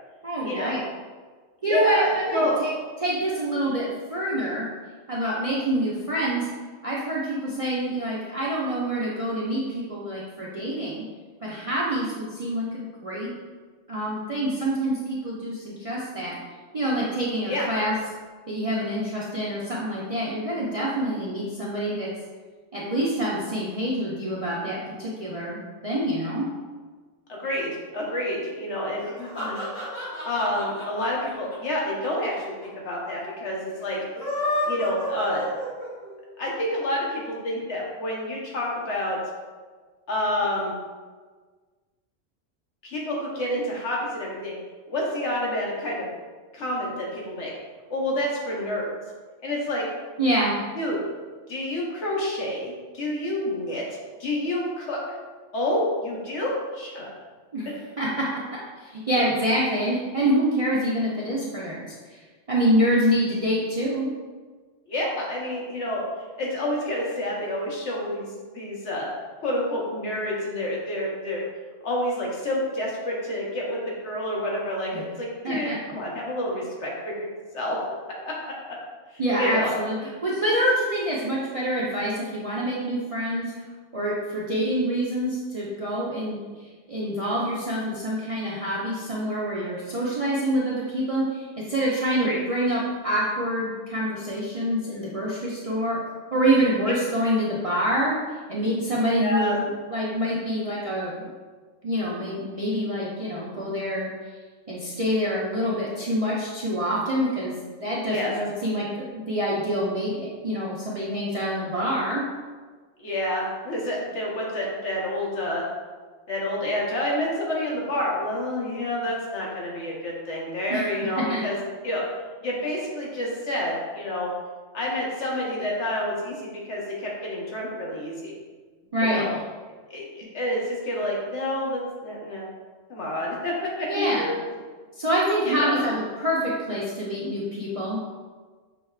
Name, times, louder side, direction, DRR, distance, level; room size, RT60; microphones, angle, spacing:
voice 1, 0.2-0.8 1.6-2.7 3.0-4.7 5.1-6.5 6.8-11.0 11.4-13.3 13.9-16.3 16.7-17.9 18.5-22.1 22.7-26.5 50.2-50.6 57.5-57.6 58.0-58.2 58.5-62.2 62.5-64.1 74.9-75.0 75.4-76.0 79.2-83.5 83.9-86.4 86.9-96.0 96.3-98.1 98.5-101.3 101.8-104.1 104.7-107.5 107.8-112.3 120.7-120.8 121.1-121.4 128.9-129.2 133.9-134.2 135.0-138.0, equal, 45° right, -6 dB, 0.5 m, -26 dB
voice 2, 1.6-2.6 17.5-17.7 27.3-29.6 30.2-34.0 34.6-35.5 36.4-39.2 40.1-40.7 42.8-44.6 44.9-46.1 46.5-47.5 47.9-48.9 49.4-49.9 50.8-51.0 51.5-55.0 55.5-57.1 57.6-57.8 64.9-66.0 66.4-68.3 68.5-69.1 69.4-71.4 71.8-77.2 77.5-77.8 78.2-78.5 79.1-79.7 92.2-92.4 99.2-99.6 108.1-108.3 113.0-115.6 116.3-121.6 121.8-122.0 122.4-124.3 124.7-128.3 129.0-129.3 129.9-132.5 132.9-134.3 135.4-135.8, left 1 dB, 65° left, -3 dB, 1.3 m, -28 dB
sound 1, 29.0-32.3 32.6-32.7 32.9-33.0 34.0-36.1, left 1 dB, 85° left, 1.7 m, -31 dB
5.9 x 3.3 x 2.4 m, 1.4 s
omnidirectional pair, 1.3 m